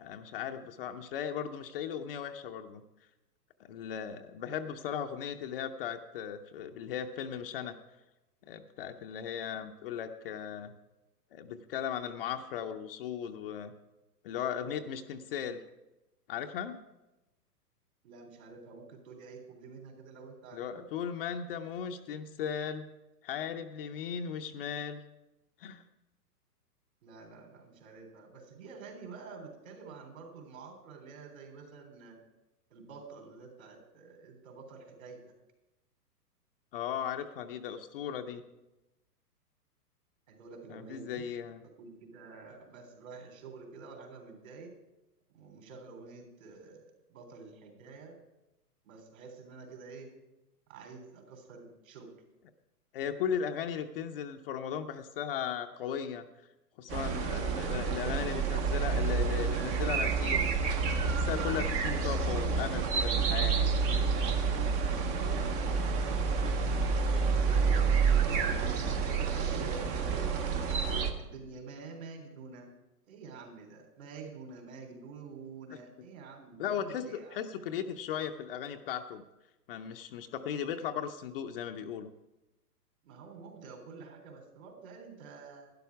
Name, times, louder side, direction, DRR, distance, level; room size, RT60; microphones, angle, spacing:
voice 1, 0.0-2.8 3.7-7.8 8.5-10.7 11.3-13.7 14.2-15.6 16.3-16.8 20.5-22.8 23.2-25.0 25.6-25.8 36.7-38.4 40.7-41.6 52.9-56.3 56.8-60.5 61.0-63.6 76.6-79.2 79.7-82.1, left 8 dB, 35° left, 6 dB, 0.6 m, -37 dB
voice 2, 18.0-20.9 27.0-32.2 32.7-35.2 40.3-41.2 41.8-44.7 45.3-48.1 48.8-50.1 50.7-52.1 65.1-66.9 67.4-70.7 71.2-72.7 73.1-77.4 83.0-85.7, right 4 dB, 55° right, 3 dB, 3.6 m, -48 dB
sound 1, 56.9-71.1, right 5 dB, 15° right, 0.5 m, -29 dB
12.0 x 11.0 x 4.7 m, 0.99 s
hypercardioid pair, 125°, 47 cm